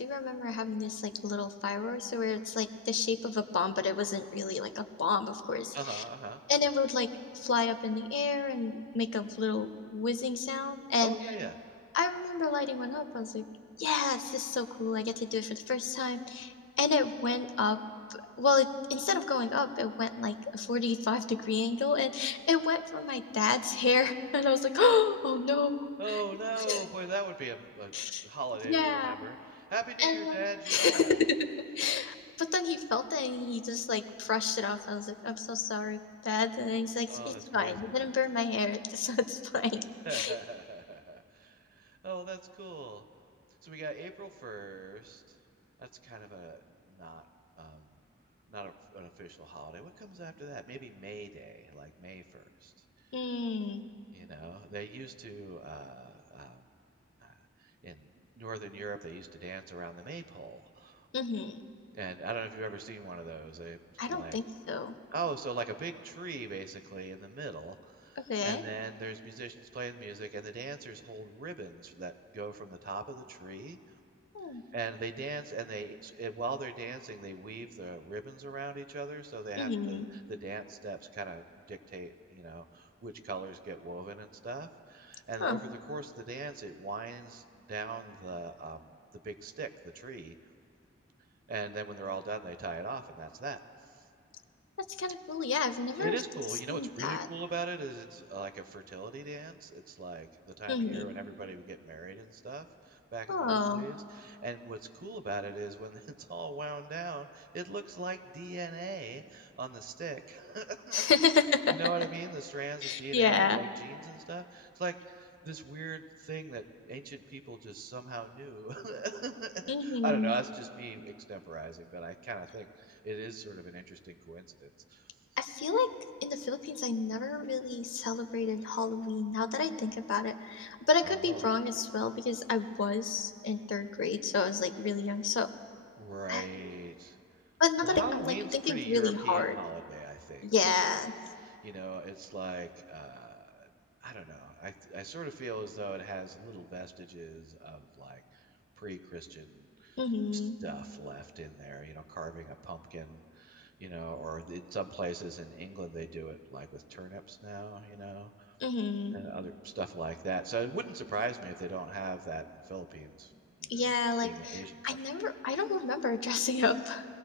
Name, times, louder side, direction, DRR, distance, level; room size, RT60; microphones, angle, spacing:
voice 1, 0.0-6.0 6.5-7.1 7.3-11.1 11.9-13.4 13.8-17.8 18.1-26.2 26.7-26.8 27.9-28.2 28.6-29.2 30.0-39.8 40.1-40.4 53.1-53.8 61.1-61.6 64.0-64.9 68.2-68.6 74.3-74.6 79.6-80.1 85.4-85.6 94.8-96.2 96.7-97.3 100.7-101.1 103.3-103.9 110.9-111.7 112.8-113.6 119.7-120.3 125.4-125.9 126.2-135.5 136.3-136.4 137.6-139.6 140.4-141.1 150.0-150.6 158.6-159.2 163.7-167.1, left 5 dB, 65° left, 12 dB, 0.5 m, -30 dB
voice 2, 5.7-6.4 11.0-11.6 26.0-31.2 37.1-37.8 40.1-43.0 43.6-45.4 45.8-46.6 46.9-47.3 47.6-47.9 48.5-52.7 54.1-56.7 57.2-57.3 57.8-61.1 61.9-63.8 64.1-64.4 65.1-73.8 74.7-89.0 89.2-89.7 89.9-90.3 91.5-93.6 96.0-100.3 100.6-111.1 111.7-125.0 131.0-131.4 136.0-137.2 137.8-140.7 141.4-143.7 144.0-148.4 148.8-150.0 150.3-158.5 159.1-163.3 163.6-163.9 164.2-165.0, right 3 dB, 45° right, 10 dB, 0.6 m, -40 dB
23.5 x 17.0 x 2.2 m, 2.5 s
head